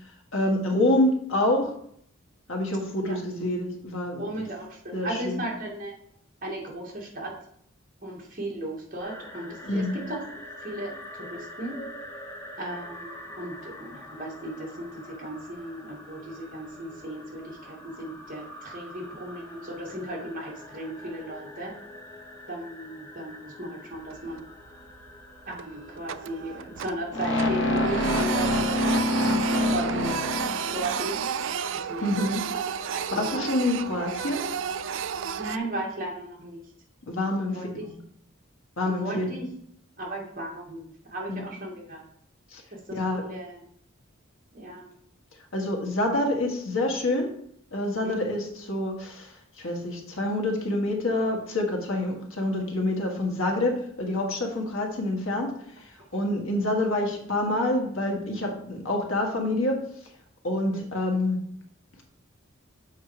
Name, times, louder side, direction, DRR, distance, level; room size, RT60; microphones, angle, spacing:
voice 1, 0.3-1.7 2.5-4.4 4.9-5.4 9.6-10.0 32.0-32.4 33.1-34.4 37.1-37.6 38.8-39.3 41.3-41.4 42.5-42.6 42.9-43.2 45.5-47.3 47.7-55.5 56.1-59.8 60.4-61.4, left 1 dB, 75° left, 1 dB, 1.6 m, -27 dB
voice 2, 4.2-5.9 6.4-7.3 8.0-10.2 10.6-11.8 12.6-21.7 22.5-24.4 25.5-28.9 29.5-30.2 30.7-31.2 31.7-33.5 35.4-36.6 37.5-37.8 38.8-39.5 40.0-42.0 42.7-43.6 44.5-44.9 48.0-48.2 60.7-60.9, right 1 dB, 40° right, -2 dB, 2.1 m, -36 dB
sound 1, 9.0-28.8, left 1 dB, 10° left, 1.1 m, -45 dB
Printer, 24.0-24.6 24.9-25.1 25.5-27.1 27.3-35.6, right 7 dB, 65° right, 0.4 m, -32 dB
sound 2, 27.1-31.2, left 1 dB, 55° left, 1.1 m, -26 dB
7.3 x 4.6 x 4.9 m, 0.67 s
head